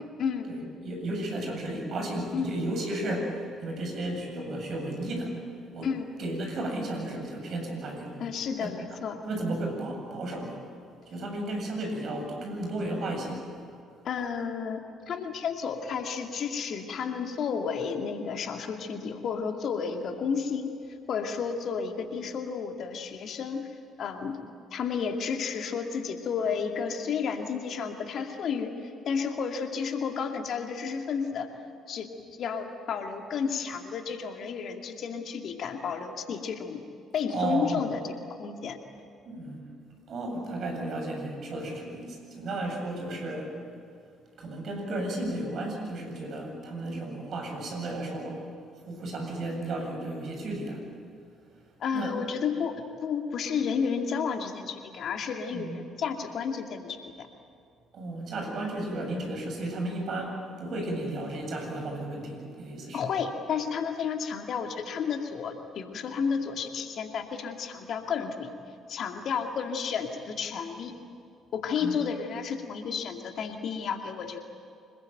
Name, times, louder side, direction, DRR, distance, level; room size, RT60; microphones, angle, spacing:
voice 1, 0.5-5.4 5.7-5.9 6.2-8.3 8.6-8.7 9.2-10.6 11.1-13.4 37.3-37.9 39.2-39.6 40.1-43.5 44.4-48.4 48.7-50.8 51.9-52.2 55.5-55.8 57.9-63.0 71.8-71.9, right 1 dB, 55° right, 2 dB, 7.8 m, -33 dB
voice 2, 8.2-9.2 14.0-20.8 21.1-24.4 24.7-31.5 31.9-32.1 32.4-36.9 37.1-38.8 51.8-57.3 62.9-68.5 68.9-70.9 71.5-74.4, left 6 dB, 55° left, 4 dB, 2.4 m, -32 dB
26.0 x 21.5 x 9.2 m, 2.4 s
hypercardioid pair, 50°, 0 cm